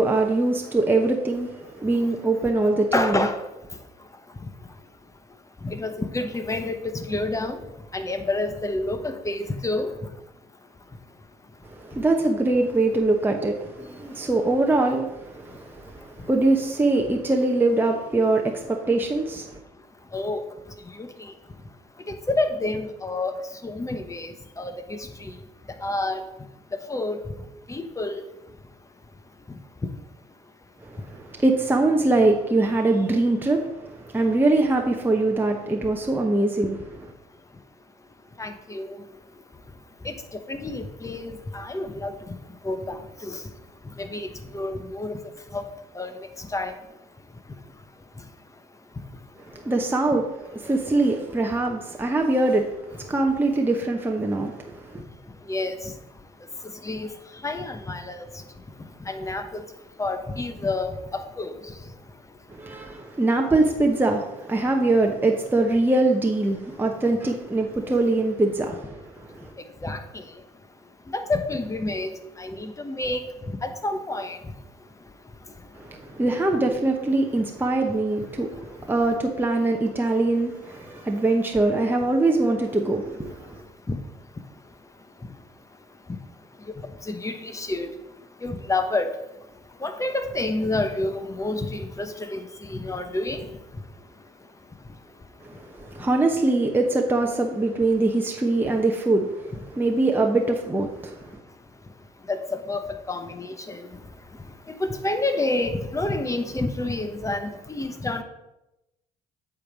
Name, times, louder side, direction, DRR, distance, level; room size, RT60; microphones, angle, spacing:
voice 1, 0.0-3.3 11.6-19.6 30.8-37.1 49.5-55.0 62.5-68.9 69.2-69.5 75.7-83.6 95.4-101.3, right 2 dB, 15° right, 1 dB, 0.9 m, -23 dB
voice 2, 2.9-3.4 5.6-7.6 7.9-9.9 20.1-20.4 21.0-21.3 22.1-23.3 23.6-25.3 25.8-26.2 26.7-27.2 27.7-28.2 38.4-39.0 40.0-40.2 40.5-42.1 42.6-43.4 44.0-44.3 44.5-45.2 45.5-45.6 45.9-46.1 46.5-46.7 55.5-55.9 56.8-57.1 57.4-58.3 59.1-59.6 60.0-61.5 69.8-70.2 71.1-74.4 83.9-84.0 87.0-87.9 88.4-89.1 89.8-93.5 102.3-103.9 104.7-108.2, left 2 dB, 20° left, 8 dB, 1.0 m, -29 dB
8.3 x 3.3 x 6.1 m, 0.94 s
supercardioid pair, 70°, 16 cm